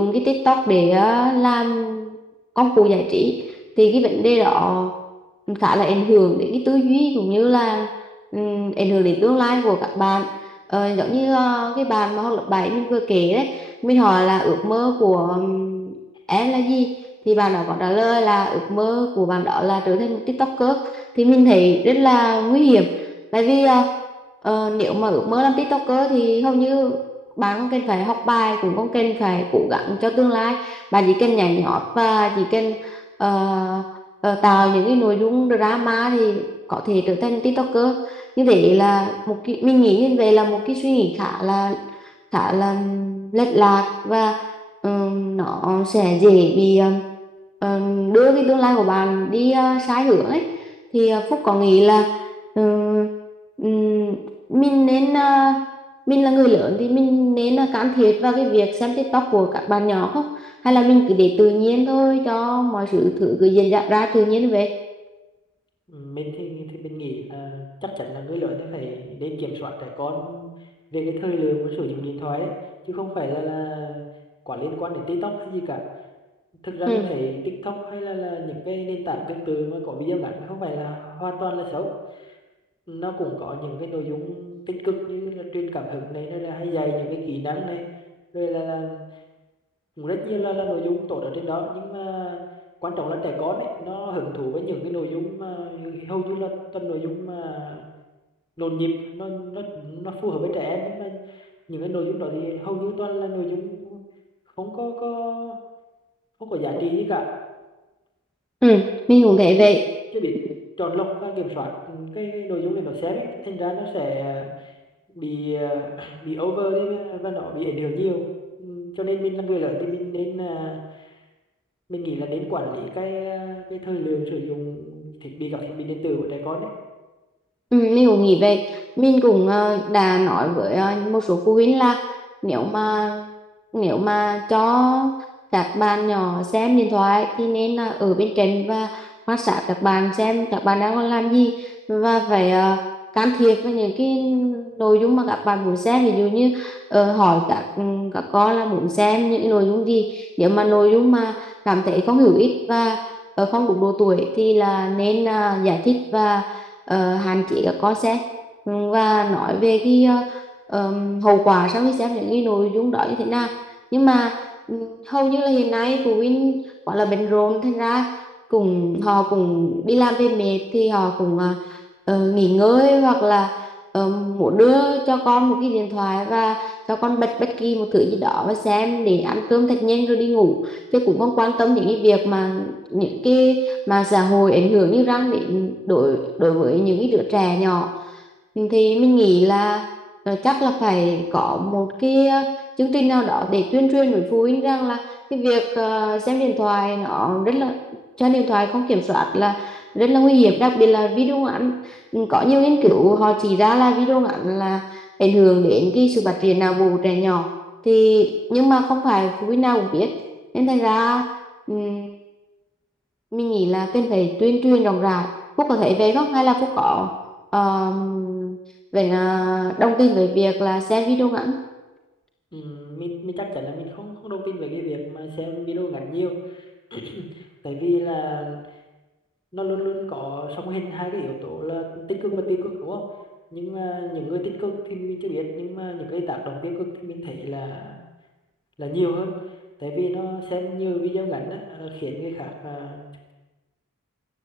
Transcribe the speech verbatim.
cái TikTok để làm công cụ giải trí, thì cái vấn đề đó khá là ảnh hưởng đến cái tư duy cũng như là um, ảnh hưởng đến tương lai của các bạn. Ờ, giống như uh, cái bạn mà học lớp bảy mình vừa kể đấy, mình hỏi là ước mơ của um, em là gì, thì bạn đó có trả lời là ước mơ của bạn đó là trở thành một TikToker. Thì mình thấy rất là nguy hiểm, tại vì uh, uh, nếu mà ước mơ làm TikToker thì hầu như bạn không cần phải học bài, cũng không cần phải cố gắng cho tương lai. Bạn chỉ cần nhảy nhót và chỉ cần uh, uh, tạo những cái nội dung drama thì có thể trở thành TikToker. Như thế là một cái, mình nghĩ như vậy là một cái suy nghĩ khá là khá là lệch lạc, và um, nó sẽ dễ bị uh, đưa cái tương lai của bạn đi uh, sai hướng ấy. Thì uh, Phúc có nghĩ là uh, um, mình nên uh, mình là người lớn thì mình nên uh, can thiệp vào cái việc xem TikTok của các bạn nhỏ không, hay là mình cứ để tự nhiên thôi, cho mọi sự thứ cứ diễn ra ra tự nhiên vậy? Mình thì, thì mình nghĩ là chắc chắn là người lớn thì phải nên kiểm soát trẻ con về cái thời lượng của sử dụng điện thoại ấy, chứ không phải là, là quá liên quan đến TikTok hay gì cả. Thực ra ừ. mình thấy TikTok hay là, là những cái nền tảng tương tự mà có video ngắn không phải là hoàn toàn là xấu, nó cũng có những cái nội dung tích cực như là truyền cảm hứng này, là hay dạy những cái kỹ năng này, rồi là, là cũng rất nhiều là, là nội dung tốt ở trên đó. Nhưng mà quan trọng là trẻ con ấy, nó hứng thú với những cái nội dung mà hầu như là toàn nội dung mà nhộn nhịp, nó nó nó phù hợp với trẻ em. Nhưng mà những cái nội dung đó thì hầu như toàn là nội dung không có có không có giá trị gì cả. Ừ, mình cũng thấy vậy. Chứ biết chọn lọc và kiểm soát cái nội dung để mà xem ấy, thành ra nó sẽ bị bị over đi và nó bị ảnh hưởng nhiều. Cho nên mình là người lớn thì mình nên mình nghĩ là đến quản lý cái cái thời lượng sử dụng thiết bị các thiết bị điện tử của trẻ con ấy. Ừ, mình cũng nghĩ vậy. Mình cũng uh, đã nói với uh, một số phụ huynh là nếu mà nếu mà cho các bạn nhỏ xem điện thoại thì nên là ở bên cạnh và quan sát các bạn xem các bạn đang còn làm gì, và phải uh, can thiệp với những cái nội dung mà các bạn muốn xem. Ví dụ như uh, hỏi các các con là muốn xem những nội dung gì. Nếu mà nội dung mà cảm thấy không hữu ích và uh, không đủ độ tuổi thì là nên uh, giải thích và uh, hạn chế các con xem, và nói về cái uh, um, hậu quả sau khi xem những cái nội dung đó như thế nào. Nhưng mà um, hầu như là hiện nay phụ huynh gọi là bận rộn, thành ra cùng họ cũng đi làm về mệt thì họ cũng uh, uh, nghỉ ngơi, hoặc là uh, muốn đưa cho con một cái điện thoại và cho con bật bất kỳ một thứ gì đó và xem để ăn cơm thật nhanh rồi đi ngủ, chứ cũng không quan tâm những cái việc mà những cái mà xã hội ảnh hưởng như răng đến đối đối với những cái đứa trẻ nhỏ. Thì mình nghĩ là uh, chắc là phải có một cái uh, chương trình nào đó để tuyên truyền với phụ huynh rằng là cái việc uh, xem điện thoại nó rất là xem điện thoại không kiểm soát là rất là nguy hiểm, đặc biệt là video ngắn. Có nhiều nghiên cứu họ chỉ ra là video ngắn là ảnh hưởng đến cái sự phát triển não bộ của trẻ nhỏ, thì nhưng mà không phải phụ huynh nào cũng biết, nên thành ra um, mình nghĩ là cần phải tuyên truyền rộng rãi. Phúc có thấy vậy không, hay là Phúc có um, về uh, đồng tin về việc là xem video ngắn? Ừ, mình, mình chắc chắn là mình không không đồng tin về cái việc mà xem video ngắn nhiều. Tại vì là nó luôn luôn có song hành hai cái yếu tố là tích cực và tiêu cực, đúng không? Nhưng mà những người tích cực thì mình chưa biết, nhưng mà những cái tác động tiêu cực thì mình thấy là là nhiều hơn. Tại vì nó xem nhiều video ngắn đó, khiến người khác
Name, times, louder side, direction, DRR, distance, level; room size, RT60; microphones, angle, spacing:
voice 1, 0.0-2.2 2.6-4.9 5.5-7.9 8.3-16.0 16.3-16.9 17.3-23.9 24.4-27.0 27.4-33.9 34.2-44.5 44.8-47.0 47.6-52.3 52.6-53.1 53.6-54.2 54.5-55.6 56.1-64.7 76.9-77.1 106.7-106.8 108.6-109.8 127.7-132.0 132.4-133.3 133.7-135.1 135.5-142.8 143.1-153.0 153.4-158.2 158.7-160.4 160.7-163.5 163.9-166.6 166.9-168.1 168.5-171.8 172.1-173.7 173.9-188.2 188.6-189.9 190.3-197.8 198.2-207.5 207.8-210.1 210.5-211.3 211.7-212.2 213.3-215.3 215.6-217.1 217.5-218.6 218.9-221.6, equal, 5° left, 4 dB, 1.4 m, -18 dB
voice 2, 65.9-70.5 70.9-72.5 72.9-74.0 74.5-75.8 76.6-81.9 82.9-87.8 88.3-89.0 90.0-92.4 92.8-97.8 98.6-104.0 104.6-105.5 106.4-107.3 109.3-109.4 110.1-110.4 110.8-114.5 115.1-118.3 118.6-120.8 121.9-126.7 222.5-226.6 226.9-228.6 229.5-233.0 233.5-238.0 238.8-239.3 239.8-243.3, left 1 dB, 20° left, 5 dB, 3.8 m, -28 dB
26.0 x 14.5 x 9.6 m, 1.1 s
head